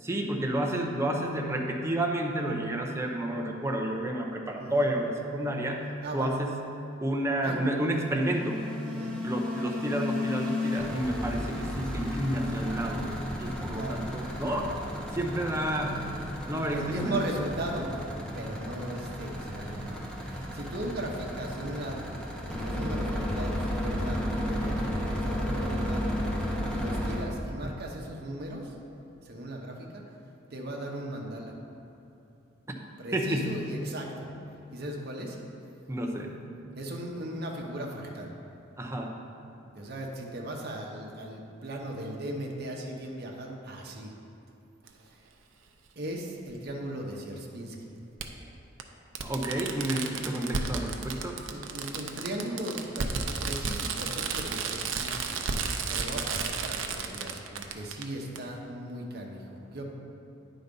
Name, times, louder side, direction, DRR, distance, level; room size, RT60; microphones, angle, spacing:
voice 1, 0.0-6.7 7.0-8.6 9.2-13.1 13.4-14.7 15.1-16.1 16.5-17.2 33.1-33.6 35.9-36.4 38.8-39.1 49.2-51.4 54.6-54.7, right 1 dB, 15° right, 1 dB, 0.6 m, -30 dB
voice 2, 4.6-4.9 6.0-6.4 7.4-7.6 8.8-9.2 13.7-14.0 15.3-15.5 16.7-17.9 18.3-22.1 22.4-26.2 26.5-28.7 29.2-30.0 30.5-31.5 33.0-34.3 34.7-35.4 36.8-38.3 39.7-44.1 45.1-45.2 46.0-47.9 51.4-55.4 55.9-59.9, right 1 dB, 55° right, 0 dB, 0.9 m, -37 dB
sound 1, 7.9-27.2, left 1 dB, 5° left, 1.0 m, -33 dB
Fireworks, 44.9-45.0 46.5-46.6 48.2-48.3 48.8-48.9 49.2-58.0 58.4-58.5, right 5 dB, 70° right, 0.6 m, -32 dB
9.4 x 4.0 x 5.3 m, 2.9 s
head